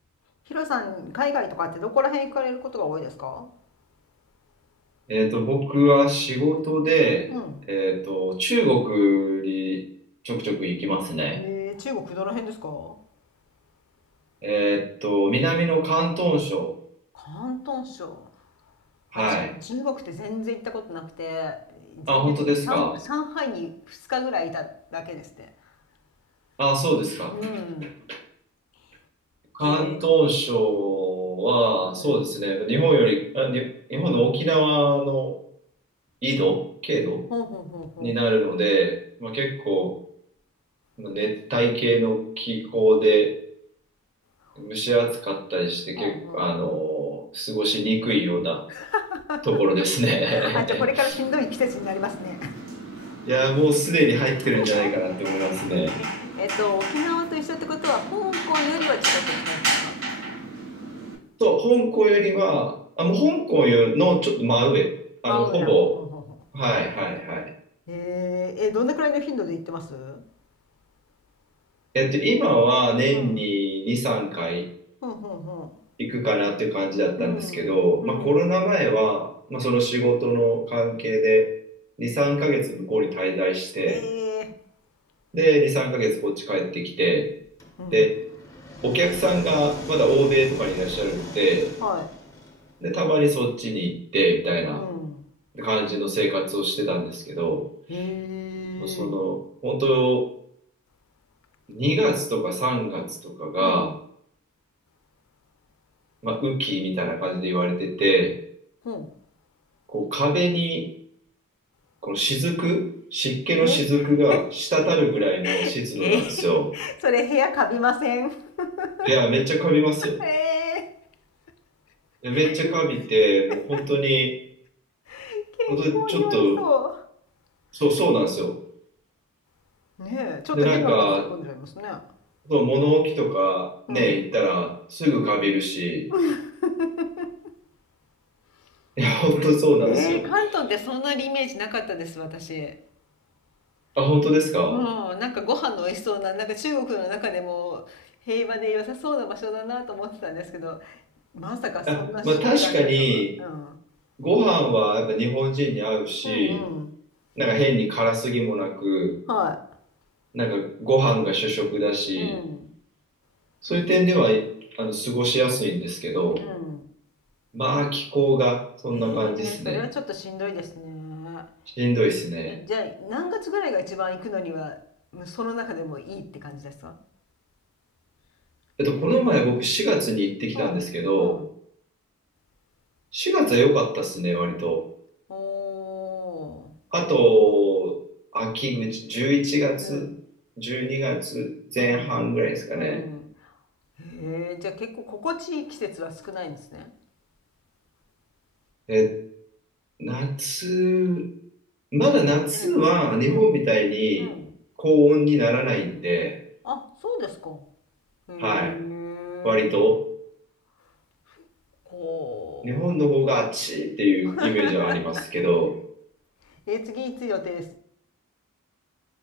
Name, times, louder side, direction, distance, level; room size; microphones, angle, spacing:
voice 1, 0.5-3.5 7.3-7.6 11.3-13.0 17.1-18.3 19.1-22.4 22.6-25.5 27.3-27.9 29.6-30.1 32.0-32.2 37.3-38.1 46.0-46.5 48.7-49.5 50.2-52.5 54.5-54.9 56.0-60.0 65.3-66.2 67.9-70.2 73.1-73.5 75.0-75.7 77.2-78.5 83.8-84.5 87.8-88.1 91.8-92.1 94.7-95.2 97.9-99.1 103.6-104.0 108.8-109.1 113.6-114.0 114.3-114.4 115.4-116.4 116.7-119.1 120.2-120.9 122.3-122.7 123.7-123.8 125.1-127.0 130.0-132.0 133.9-134.2 136.1-137.3 139.8-142.8 144.7-151.0 151.3-153.8 156.2-156.9 159.3-159.6 162.2-162.7 166.3-166.8 168.9-171.5 172.5-174.8 175.1-177.0 180.5-180.9 181.2-181.5 185.3-186.7 189.8-190.2 191.8-192.2 192.8-193.3 194.0-196.9 202.5-202.8 203.2-203.5 204.2-204.5 206.6-207.6 208.3-209.7 211.9-213.0 214.3-215.2 216.7-217.8, left 5 dB, 75° left, 0.4 m, -28 dB
voice 2, 5.1-7.3 7.7-9.8 10.2-11.4 14.4-16.7 19.1-19.5 22.1-22.9 26.6-27.3 28.1-28.2 29.5-35.3 36.2-37.2 38.0-39.9 41.0-43.3 44.6-48.6 49.5-50.8 53.2-56.0 61.4-64.9 65.2-65.9 66.5-67.5 71.9-74.6 76.0-81.5 82.0-84.0 85.3-87.3 87.9-88.1 88.8-91.7 92.8-94.8 95.5-97.6 98.8-99.4 99.6-100.2 101.7-103.9 106.2-108.3 109.9-110.9 112.0-116.7 119.0-120.2 122.2-124.3 125.7-126.6 127.7-128.5 130.5-131.2 132.5-136.1 139.0-140.2 144.0-144.8 151.9-153.3 154.2-156.6 157.4-159.1 160.3-162.4 163.6-164.5 164.8-166.4 167.5-169.8 171.8-172.5 178.8-181.4 183.1-184.8 186.9-188.0 188.3-190.1 190.6-193.0 198.9-199.1 200.0-201.3 201.9-204.3 204.8-206.4 208.4-208.8 209.4-210.0 212.6-215.7, right 1 dB, 35° right, 0.8 m, -22 dB
sound 1, 51.1-61.1, right 2 dB, 70° right, 1.3 m, -31 dB
sound 2, 87.6-93.5, left 1 dB, 15° left, 0.5 m, -39 dB
4.7 x 3.0 x 2.2 m
head